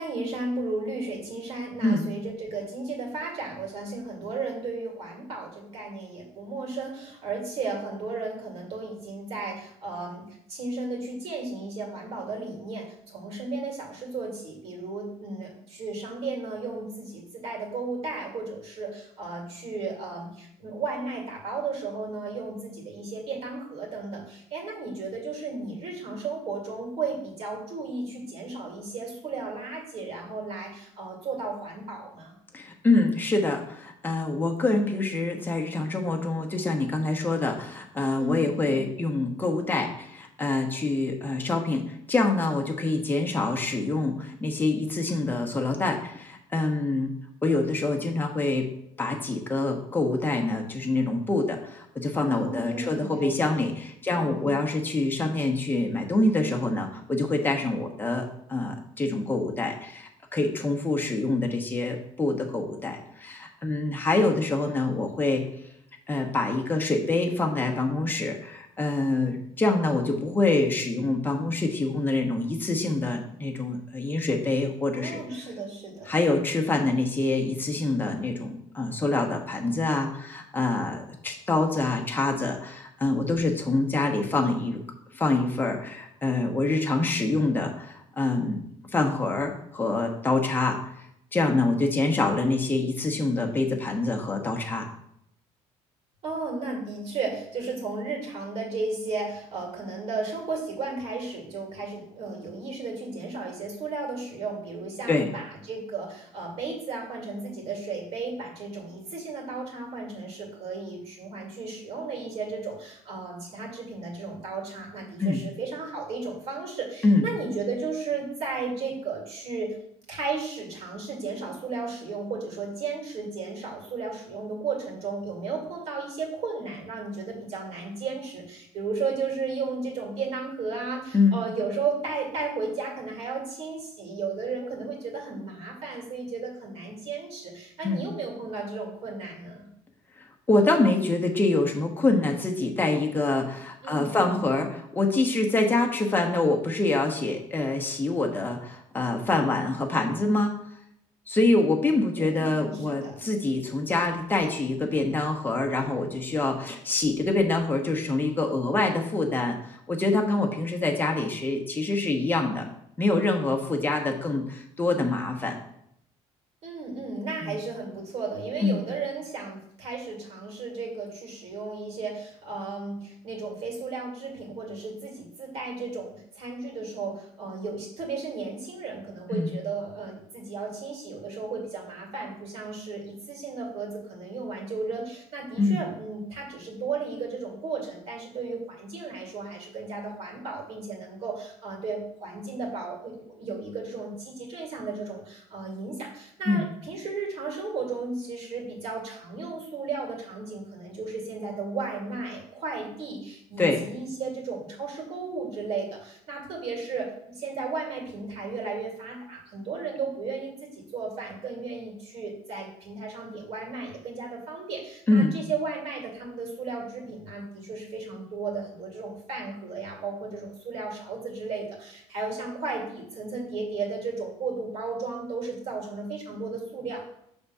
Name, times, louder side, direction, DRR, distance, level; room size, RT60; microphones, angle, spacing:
voice 1, 0.0-32.4 38.2-38.8 52.3-53.6 54.1-54.6 74.9-76.1 96.2-119.8 120.1-139.7 143.8-144.4 152.2-153.3 166.6-227.0, right 4 dB, 60° right, 0 dB, 2.3 m, -34 dB
voice 2, 32.5-47.1 47.4-48.7 49.0-65.4 66.1-75.2 76.1-84.8 85.1-88.6 88.9-90.8 91.3-94.8 105.1-105.2 115.2-115.4 117.0-117.2 131.1-131.4 137.8-138.0 140.5-144.7 144.9-150.5 151.3-162.7 163.0-165.6 167.4-167.5 168.6-168.8 179.3-179.5 185.6-185.8 196.5-196.7 203.6-203.8 215.1-215.4, left 2 dB, 15° left, 1 dB, 1.0 m, -26 dB
6.5 x 3.6 x 5.5 m, 0.74 s
cardioid pair, 135°, 12 cm